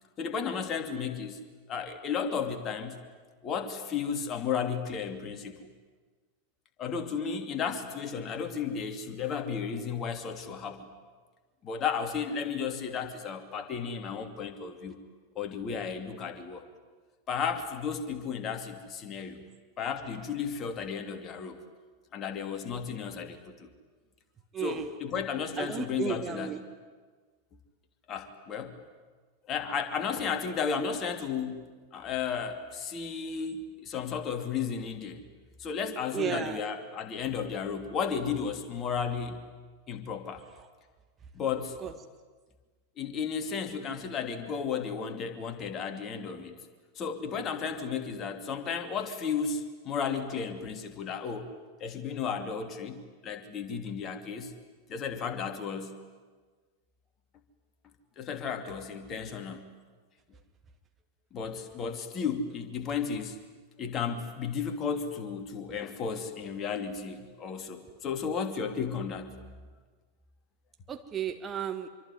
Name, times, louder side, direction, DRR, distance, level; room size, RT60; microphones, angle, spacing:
voice 1, 0.2-1.4 1.7-3.0 3.4-5.7 6.8-10.9 11.6-15.0 15.3-16.7 17.3-19.5 19.8-21.6 22.1-23.7 24.6-26.6 28.1-28.8 29.5-35.2 35.6-39.4 39.9-40.4 41.3-41.8 43.0-46.5 47.0-51.5 51.8-54.5 54.9-56.0 58.2-59.7 61.3-63.4 63.8-69.4, left 6 dB, 30° left, 6 dB, 2.8 m, -34 dB
voice 2, 24.5-24.9 25.6-26.6 36.1-36.6 41.8-41.9 70.9-71.9, right 8 dB, 25° right, 7 dB, 1.6 m, -33 dB
26.0 x 24.0 x 9.5 m, 1.4 s
figure-of-eight pair, 90°, 0 cm